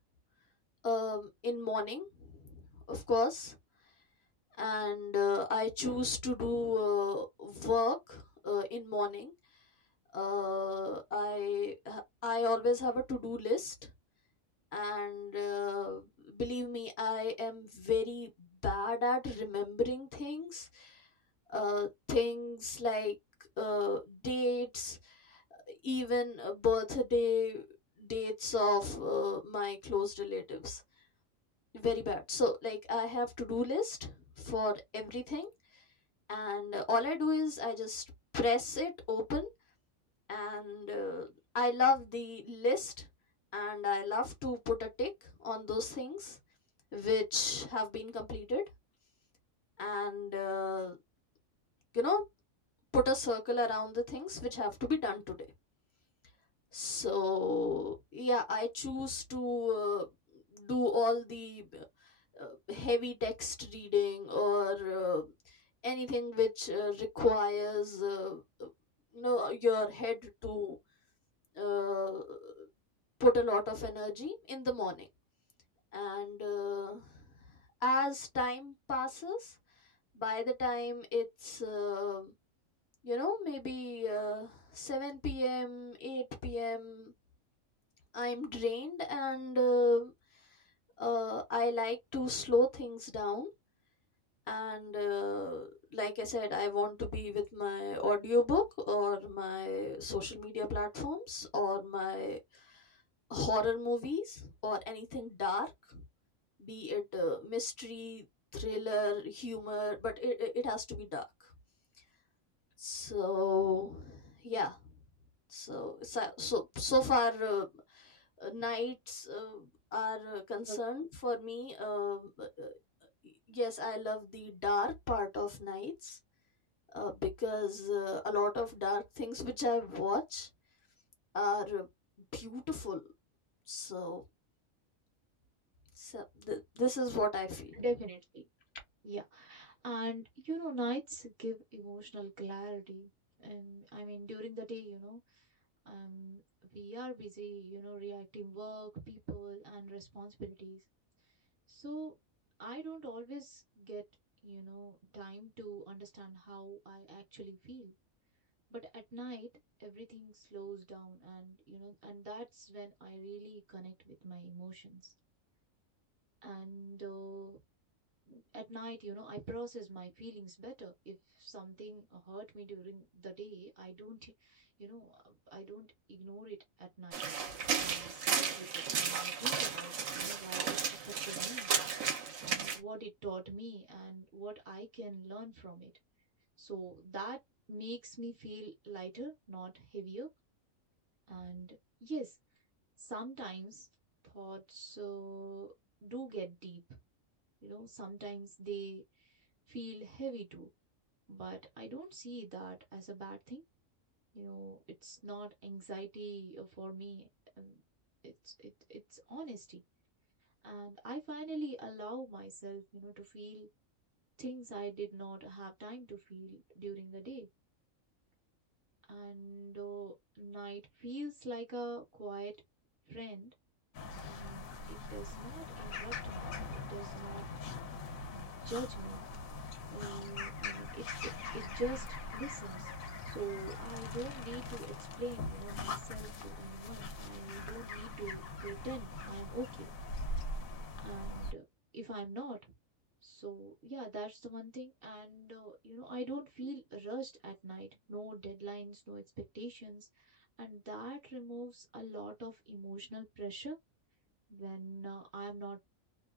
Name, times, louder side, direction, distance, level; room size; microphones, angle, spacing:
voice 1, 0.8-2.6 2.9-3.6 4.6-9.3 10.1-13.9 14.7-21.1 21.5-23.2 23.6-25.4 25.8-27.7 28.0-30.8 31.7-35.5 36.3-38.0 38.3-39.5 40.3-41.3 41.5-43.1 43.5-46.4 46.9-48.6 49.8-51.0 51.9-52.2 52.9-55.4 56.7-60.1 60.5-61.8 62.3-65.6 65.8-68.7 69.1-70.8 71.6-72.7 73.2-75.1 75.9-77.2 77.8-79.5 80.1-82.3 83.0-87.1 88.1-90.1 91.0-93.5 94.5-102.4 102.7-102.8 103.3-106.0 106.6-108.2 108.5-111.2 112.8-114.8 115.5-117.7 117.9-122.7 123.5-126.2 126.9-130.5 131.3-131.9 132.3-133.0 133.7-134.2 136.0-137.7, left 3 dB, 55° left, 0.9 m, -33 dB
voice 2, 137.7-138.4 139.0-143.1 143.4-145.5 145.9-146.4 146.7-150.8 151.7-152.1 152.6-154.0 154.4-157.9 158.7-159.5 159.8-165.1 166.4-167.6 168.3-177.2 177.5-185.9 186.6-187.4 187.7-190.3 191.3-192.3 193.0-193.9 194.2-195.7 196.0-197.0 197.6-199.3 199.7-200.7 201.3-203.6 204.3-207.3 207.6-207.8 208.2-209.8 210.6-213.7 214.4-217.5 219.1-222.5 223.1-223.5 224.2-227.5 228.3-229.2 229.9-232.9 233.2-239.9 240.2-240.4 241.0-241.6 241.9-242.6 243.2-249.2 249.5-253.8 254.5-255.8, right 2 dB, 50° right, 0.8 m, -44 dB
sound 1, 177.1-182.8, right 6 dB, 75° right, 1.2 m, -34 dB
sound 2, 223.9-241.5, left 3 dB, 90° left, 1.1 m, -42 dB
2.8 x 2.3 x 2.3 m
omnidirectional pair, 1.4 m